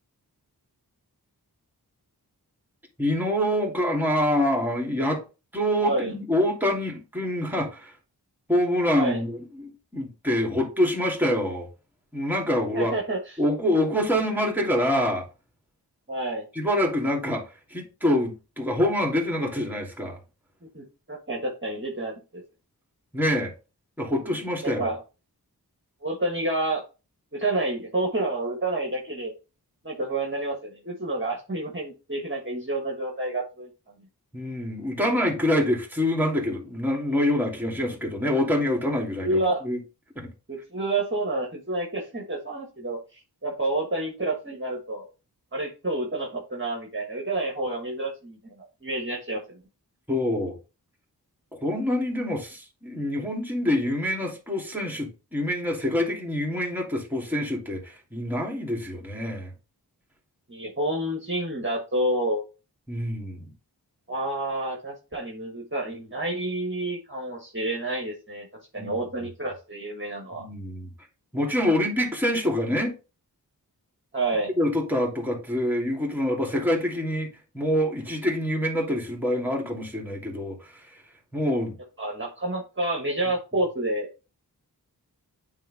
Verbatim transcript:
昨日かな、やっとはい。大谷君がホームラはい。ン打ってほっとしましたよ。なんかほら、お子、お子さん生まれてから、はい。しばらくなんかヒットとかホームラン出てなかったじゃないですか。確かに確かに出てなかったです。ねえ。ほっとしましたよ。なんか、大谷が打たない、ホームランを打たないだけで、なんか不安になりますよね。打つのが当たり前っていうなんか異常な状態が続いてたんで。うん、打たないくらいで普通なんだけど、なのような気がしますけどね、大谷が打たないぐらいが普普通は、通。普通はそうなの、普通の野球選手はそうなんですけど、やっぱ大谷クラスになると、あれ、今日打たなかったな、みたいな。打たない方が珍しいみたいなイメージになっちゃいますよね。そう。こんなにでもす日本人で有名なスポーツ選手、有名な、世界的に有名になったスポーツ選手っていないですよね。日本人だと、うん。ああ、確かに難しい。いないかもしれないですね。確かうに大谷クん。ラスで有名なのは。うん、もちろんオリンピック選手とかね、はい。メダル取ったとかっていうことならば、世界的にもう一時的に有名になったりする場合があるかもしれないけど、もう、やっぱなかなかメジャースポーツで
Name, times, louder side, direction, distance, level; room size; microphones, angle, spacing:
voice 1, 3.0-5.2 5.5-7.9 8.5-11.7 12.1-12.9 13.4-15.3 16.5-20.2 23.1-23.5 24.0-24.8 34.3-39.3 39.6-39.8 40.1-40.3 50.1-50.6 51.6-59.5 62.9-63.5 68.7-68.9 70.3-70.9 71.3-72.9 74.6-77.3 77.5-80.8 81.3-81.8, left 1 dB, 5° right, 2.7 m, -26 dB
voice 2, 5.8-6.1 8.9-9.2 12.7-13.4 16.1-16.5 20.7-22.4 24.6-25.0 26.0-26.8 27.3-29.3 29.8-33.7 39.2-39.6 40.5-45.1 45.5-49.6 60.5-62.4 64.1-68.5 68.7-70.5 74.1-74.5 82.0-84.1, right 2 dB, 30° right, 1.6 m, -29 dB
9.0 x 3.6 x 3.4 m
wide cardioid pair, 50°, 38 cm